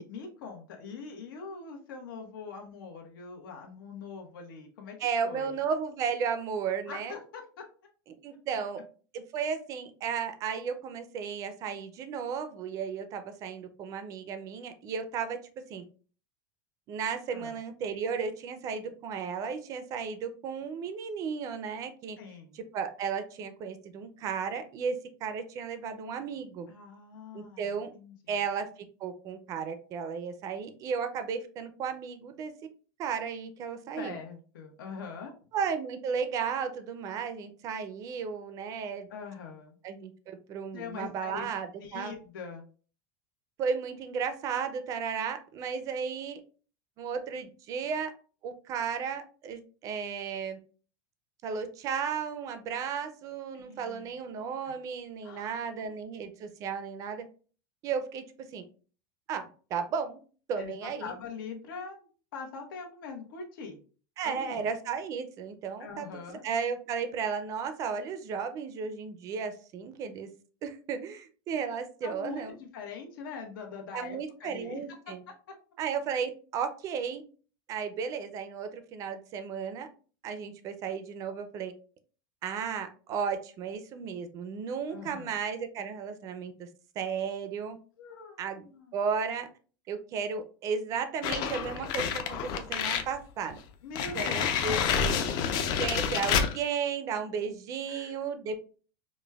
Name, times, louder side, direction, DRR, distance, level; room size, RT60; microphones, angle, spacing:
voice 1, 0.0-5.0 5.2-5.6 6.9-7.6 17.3-17.6 22.2-22.6 26.7-27.7 27.9-28.3 34.0-35.3 39.1-39.8 40.7-41.5 41.8-42.7 53.5-54.2 54.6-54.7 55.2-55.9 60.5-63.8 64.2-64.6 65.8-66.4 72.0-75.1 75.5-75.6 84.9-85.3 88.0-88.9 93.8-95.5 97.9-98.1, left 5 dB, 90° left, 2 dB, 1.0 m, -43 dB
voice 2, 5.0-7.2 8.2-8.8 9.1-15.4 15.7-15.8 16.9-22.2 22.5-26.7 27.3-27.9 28.3-28.7 29.0-32.5 33.0-34.2 35.5-39.1 39.8-42.1 43.6-46.4 47.0-48.1 48.4-50.6 51.4-57.3 57.8-58.6 59.3-60.2 60.5-61.1 64.2-70.3 70.6-72.6 73.9-75.2 75.8-77.2 77.7-79.9 80.2-81.7 82.4-86.7 87.0-87.8 88.4-88.7 88.9-89.5 89.9-93.6 94.1-94.8 95.8-98.6, right 6 dB, 30° right, 9 dB, 0.4 m, -34 dB
sound 1, 91.2-93.1 93.5-93.6 94.0-96.6, left 7 dB, 40° left, 0.4 m, -28 dB
5.1 x 2.1 x 2.3 m, 0.39 s
supercardioid pair, 160°, 11 cm